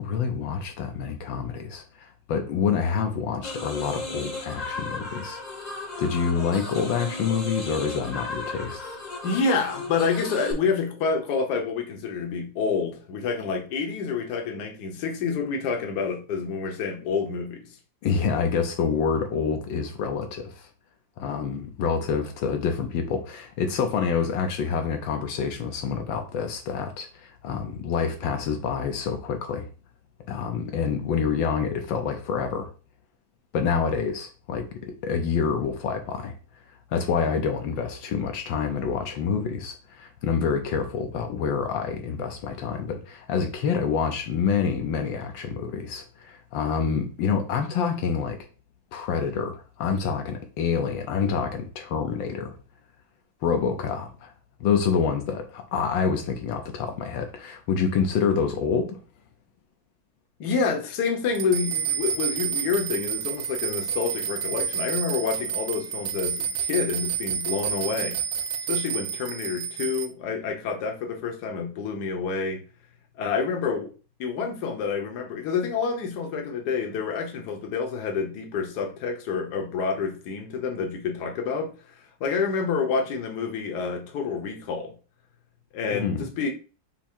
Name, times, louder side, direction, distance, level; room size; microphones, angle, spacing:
voice 1, 0.0-5.4 6.0-8.8 18.0-20.7 21.2-29.7 30.3-32.7 33.5-36.3 36.9-48.4 48.9-52.6 53.4-54.3 54.6-59.0 85.9-86.3, left 6 dB, 85° left, 1.4 m, -27 dB
sound 1, 3.4-10.5, left 2 dB, 30° left, 0.9 m, -35 dB
voice 2, 9.2-17.7 60.4-68.2 68.7-72.6 73.2-73.9 74.2-84.9 85.7-86.5, left 5 dB, 65° left, 1.3 m, -28 dB
sound 2, 61.4-70.1, right 8 dB, 75° right, 1.2 m, -29 dB
5.8 x 2.1 x 4.3 m
omnidirectional pair, 2.0 m